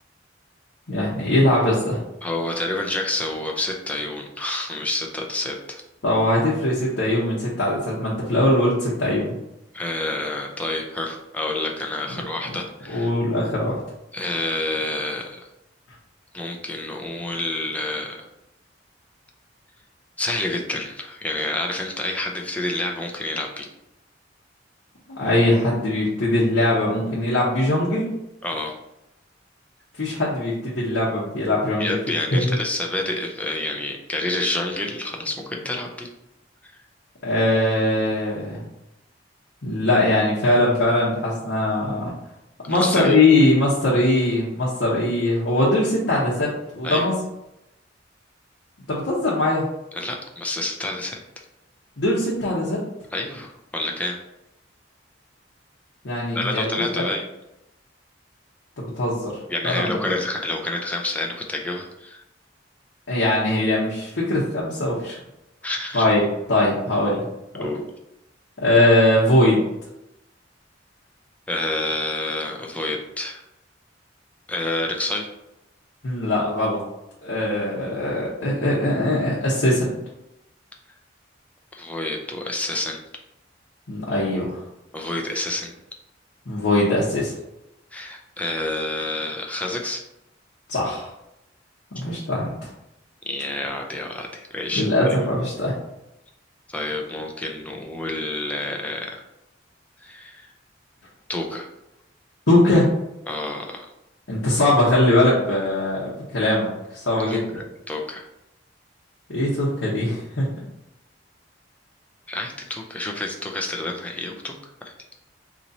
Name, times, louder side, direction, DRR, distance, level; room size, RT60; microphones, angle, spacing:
voice 1, 0.9-2.0 6.0-9.3 12.5-12.6 12.9-13.8 25.1-28.1 30.0-31.9 32.3-32.5 37.2-38.6 39.6-42.1 42.7-47.1 48.9-49.6 52.0-52.8 56.0-56.7 56.9-57.1 58.8-59.4 59.6-60.0 63.1-65.2 65.9-66.2 66.5-67.3 67.5-67.7 68.6-69.6 76.0-76.8 77.2-79.9 83.9-84.6 86.5-87.3 90.7-91.1 91.9-92.7 94.7-95.7 102.5-102.9 104.3-107.6 109.3-110.5, left 1 dB, 85° left, -7 dB, 0.9 m, -21 dB
voice 2, 2.2-5.8 9.7-13.1 14.1-15.5 16.3-18.3 20.2-23.7 28.4-28.7 31.8-36.1 36.6-36.7 42.7-43.2 46.8-47.1 49.9-51.2 53.1-54.2 56.4-57.3 59.5-62.2 65.6-66.1 67.6-67.8 71.5-73.4 74.5-75.3 81.7-83.0 84.9-85.7 87.9-90.0 93.2-95.2 96.7-99.2 100.0-100.5 101.3-101.7 103.3-103.9 107.3-108.3 112.3-114.9, left 2 dB, 10° left, 1 dB, 0.4 m, -28 dB
3.0 x 2.7 x 3.9 m, 0.88 s
head